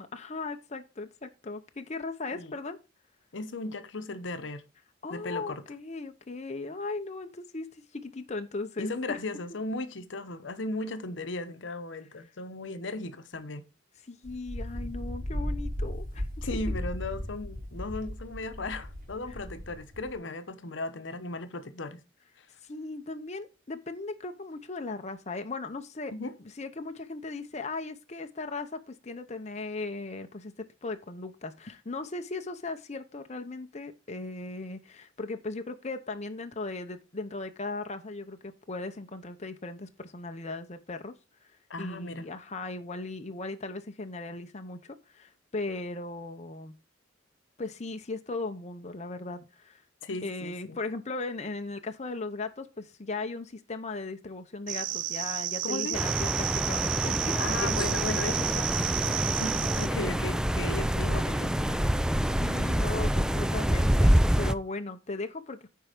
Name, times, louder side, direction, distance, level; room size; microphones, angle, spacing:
voice 1, 0.0-2.8 5.0-9.2 14.1-16.3 22.7-26.1 26.4-41.2 41.8-46.7 47.6-49.8 50.2-57.3 57.6-57.9 62.4-65.7, left 3 dB, 35° left, 0.8 m, -37 dB
voice 2, 3.3-4.6 5.1-5.6 8.8-13.6 16.4-22.0 22.4-22.5 26.1-26.3 41.7-42.3 50.0-50.8 55.6-56.0 57.4-62.0, left 2 dB, 75° left, 0.9 m, -36 dB
Wind, 14.2-20.2, left 1 dB, 45° right, 3.0 m, -36 dB
sound 1, 54.7-59.9, right 12 dB, 70° right, 0.7 m, -32 dB
sound 2, 55.9-64.5, equal, 5° right, 0.4 m, -26 dB
9.5 x 4.6 x 5.0 m
head